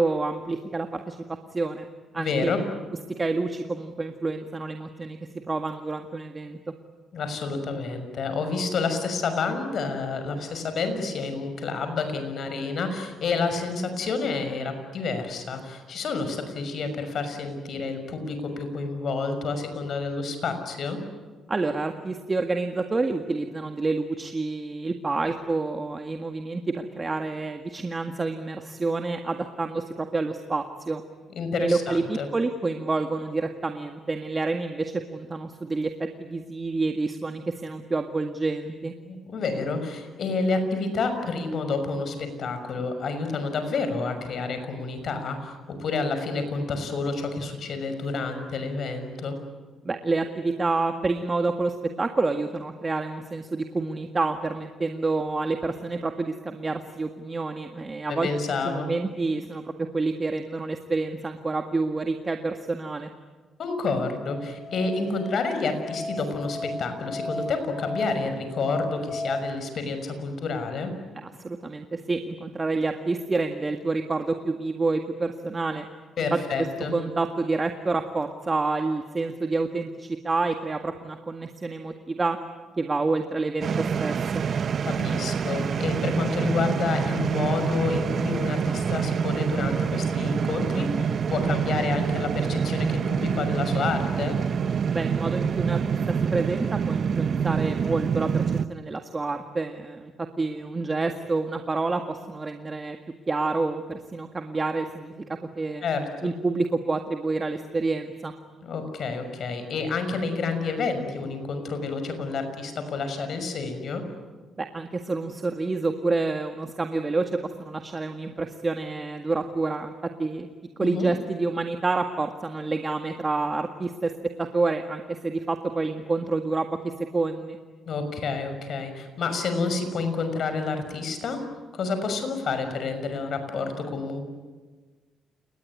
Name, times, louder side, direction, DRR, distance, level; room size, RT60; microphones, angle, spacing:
voice 1, 0.0-1.9 2.1-2.5 3.2-5.2 5.5-6.6 21.5-31.0 31.6-35.9 36.2-38.9 49.9-58.3 58.6-63.1 71.2-75.9 76.9-82.4 82.8-84.4 94.9-100.1 100.4-103.0 103.3-105.2 105.6-105.8 106.2-108.3 114.6-119.9 120.2-120.5 120.8-124.1 124.4-127.6, right 3 dB, 25° right, 5 dB, 1.9 m, -28 dB
voice 2, 2.2-2.6 7.1-21.0 31.4-32.3 39.1-49.3 58.1-58.9 63.6-70.9 76.2-76.9 84.9-94.4 105.8-106.3 108.6-114.0 120.8-121.1 127.8-131.4 131.7-134.2, left 4 dB, 60° left, 8 dB, 6.1 m, -29 dB
Musical instrument, 64.1-69.4, left 1 dB, 40° left, 5.8 m, -34 dB
sound 1, 83.6-98.7, right 7 dB, 50° right, 0.9 m, -26 dB
29.5 x 20.0 x 9.8 m, 1.4 s
cardioid pair, 90°, 0 cm